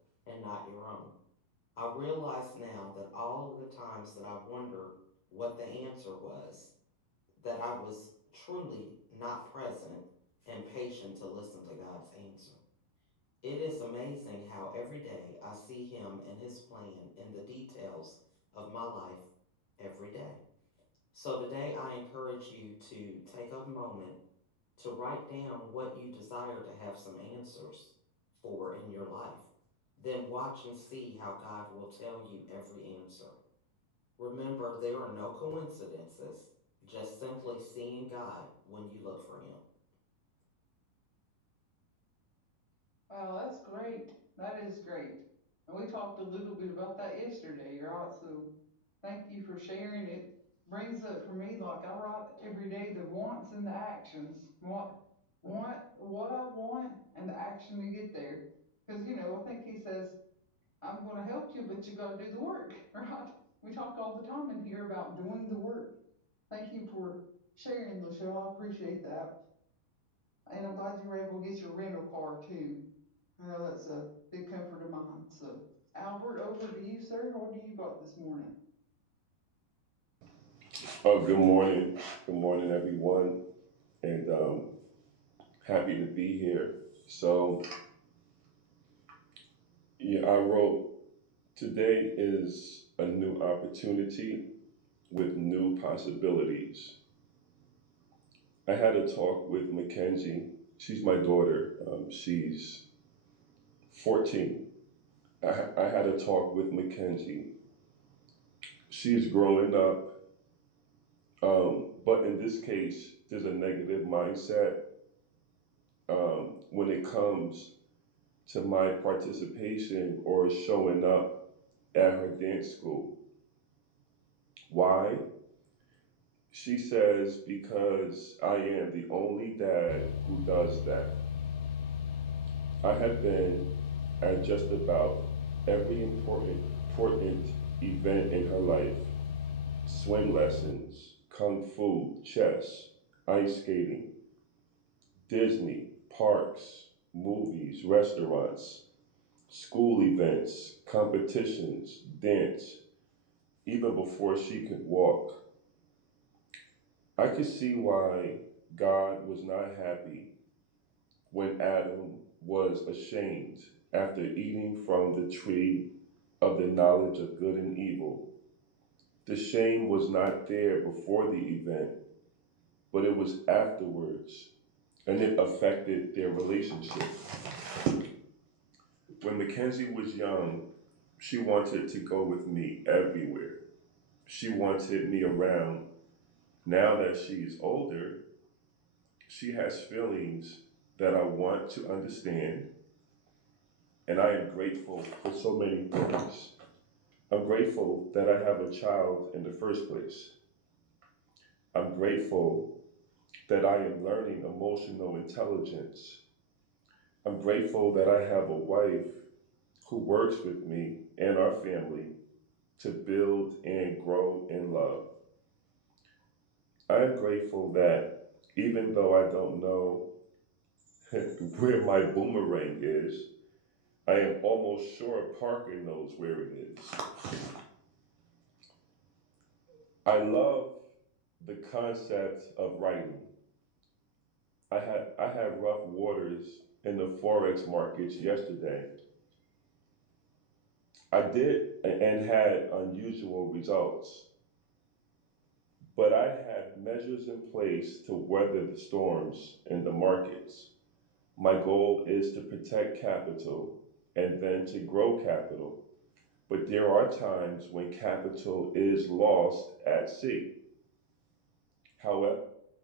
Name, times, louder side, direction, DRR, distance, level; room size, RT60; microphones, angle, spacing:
voice 1, 0.3-1.1 1.8-4.9 5.3-6.7 7.4-8.1 8.3-10.0 10.4-12.6 13.4-18.1 18.5-19.2 19.8-20.4 21.1-24.1 24.8-27.9 28.4-29.4 30.0-33.3 34.2-36.4 36.8-39.6, left 3 dB, 60° left, -5 dB, 1.5 m, -42 dB
voice 2, 43.1-44.0 44.4-45.1 45.7-48.4 49.0-50.2 50.7-54.8 55.4-58.4 58.9-60.1 60.8-63.3 63.6-65.8 66.5-67.1 67.6-69.3 70.5-72.8 73.4-74.0 74.3-75.6 75.9-78.5, left 1 dB, 45° left, -4 dB, 0.4 m, -40 dB
voice 3, 80.7-83.3 84.0-84.6 85.6-86.7 87.1-87.8 90.0-90.8 91.6-94.4 95.1-96.9 98.7-100.4 100.8-102.8 103.9-104.5 105.4-107.4 108.9-110.0 111.4-114.7 116.1-117.7 118.5-121.2 121.9-123.1 124.7-125.2 126.5-131.1 132.8-133.6 134.2-135.1 135.7-136.6 136.9-137.4 137.8-138.9 139.9-142.9 143.3-144.0 145.3-145.8 146.1-146.9 147.1-148.8 149.5-152.7 153.7-155.2 157.2-158.3 158.7-160.2 161.3-162.2 162.4-163.7 163.9-165.8 166.4-168.2 169.3-171.9 172.9-174.4 175.1-178.0 179.2-180.6 181.2-183.5 184.3-185.8 186.7-188.1 189.3-190.6 191.0-192.6 194.1-196.5 197.3-200.3 201.7-202.6 203.5-206.2 207.3-209.0 209.9-210.9 211.2-212.1 212.8-215.0 216.9-218.0 218.6-220.0 221.1-223.2 224.1-227.6 229.7-230.7 231.4-232.3 232.6-233.2 234.7-236.6 236.8-238.9 241.1-241.6 241.8-244.2 246.0-250.7 251.4-253.7 254.2-255.7 256.5-260.4 262.0-262.3, right 6 dB, 80° right, 2 dB, 1.9 m, -30 dB
sound 1, 129.9-140.7, left 8 dB, 85° left, 1.9 m, -34 dB
5.7 x 3.7 x 5.0 m, 0.67 s
omnidirectional pair, 4.3 m